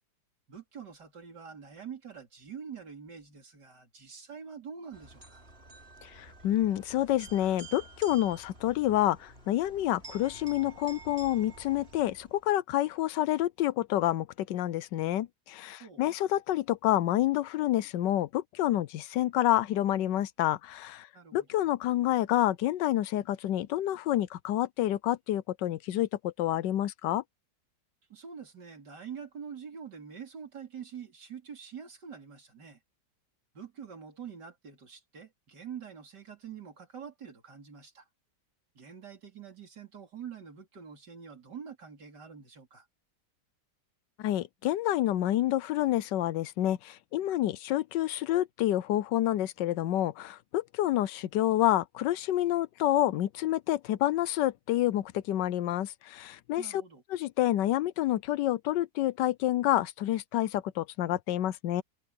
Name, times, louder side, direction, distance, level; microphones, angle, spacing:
voice 1, 0.5-5.4 15.8-16.1 21.1-21.6 28.1-32.8 33.5-38.1 38.8-42.9 56.6-57.0, right 7 dB, 75° right, 4.0 m, -45 dB
sound 1, 4.9-12.4, right 3 dB, 35° right, 4.9 m, -50 dB
voice 2, 6.0-21.1 21.3-27.2 44.2-56.8 57.1-61.8, left 13 dB, 90° left, 1.3 m, -28 dB
omnidirectional pair, 1.8 m